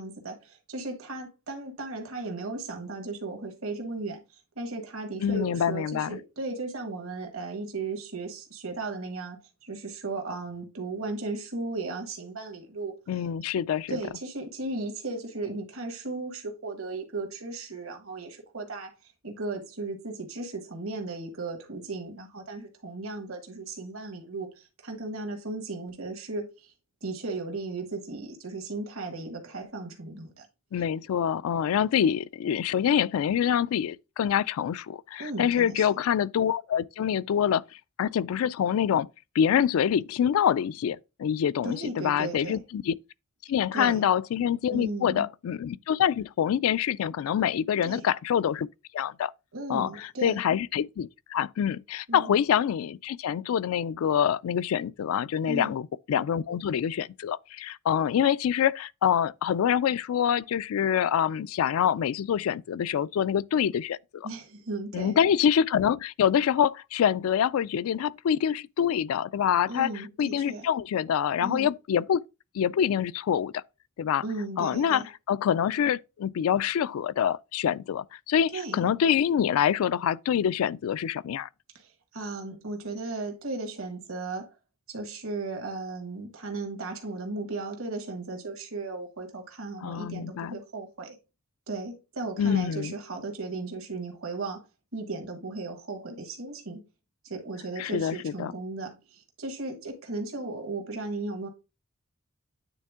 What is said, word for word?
样子的，就是他当当然他也没有想到就是我会飞这么远，但是他的确嗯，明白有说就明白。是对，就像我们，呃，一直学习学到的那样，就是说，嗯，读万卷书也要行万里路。嗯，是的是对，的。其实其实一切就是你看书是获得一个知识，然后也是扩大一个就是自己知识层面的一个途径，然后但是同样的就是行万里路，看更大的风景，我觉得是的确有利于自己就是心态的一个开放程度的。没错，嗯，让自己首先也肯定是让自己更加成熟，嗯，但是只有真的是。看得多了，经历多了，而且不是从那种别人嘴里听到的一些一些东西，对对对吧？得是对，自己亲眼看对，到、亲身经历过的。嗯，嗯，就算是同一件事情，可能每一个人的对，感受都是不一样的，嗯，嗯，所以对，还是得自己去看。嗯，那回嗯，想你之前做的那个那个选择啊，就那两个嗯，工两份工作的一个选择，嗯，因为其实，嗯，很多人会说，就是，嗯，想要每次做选择的时候做那个对的选择。嗯，但对，是其实可能有的时候选择呀或者决定它不一定是对的，对吧？它嗯，不一定是的确，正确的，然后也嗯，也不也不一定是错误的，对吧？嗯，嗯，那，对对，呃，可能是，嗯，比较适合的选择，所以可对。能对于你来说的话，对的选择是什么样儿的？啊，我觉得对的选择就是，嗯，它能达成我的目标，对的选择就是我回头看我一啊，明白。点都不会后悔。对，在我看来就是嗯，好的决定，就是你回望一点都不会有后悔的心情，这我觉得这是的是是成的。功的。就是这可能就我我不知道您有没有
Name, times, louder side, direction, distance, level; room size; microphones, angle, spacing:
voice 1, 0.0-4.2 4.5-12.9 13.9-18.9 19.2-26.7 27.0-30.5 35.2-36.0 41.6-42.6 43.7-44.1 44.7-45.2 47.8-48.1 49.5-50.4 52.1-52.3 55.4-55.7 64.2-65.2 69.6-70.7 71.4-71.7 74.2-75.1 78.5-78.8 81.7-84.5 84.9-91.1 91.7-94.6 94.9-96.8 97.2-101.5, right 3 dB, 75° right, 1.6 m, -36 dB
voice 2, 5.2-6.2 13.1-14.0 30.7-37.6 38.0-39.1 39.4-43.0 43.5-48.7 48.9-49.3 49.7-64.3 64.9-72.2 72.5-73.6 74.0-74.2 74.6-81.5 89.8-90.6 92.4-92.9 97.8-98.5, left 8 dB, 75° left, 0.3 m, -26 dB
9.1 x 3.6 x 3.6 m
head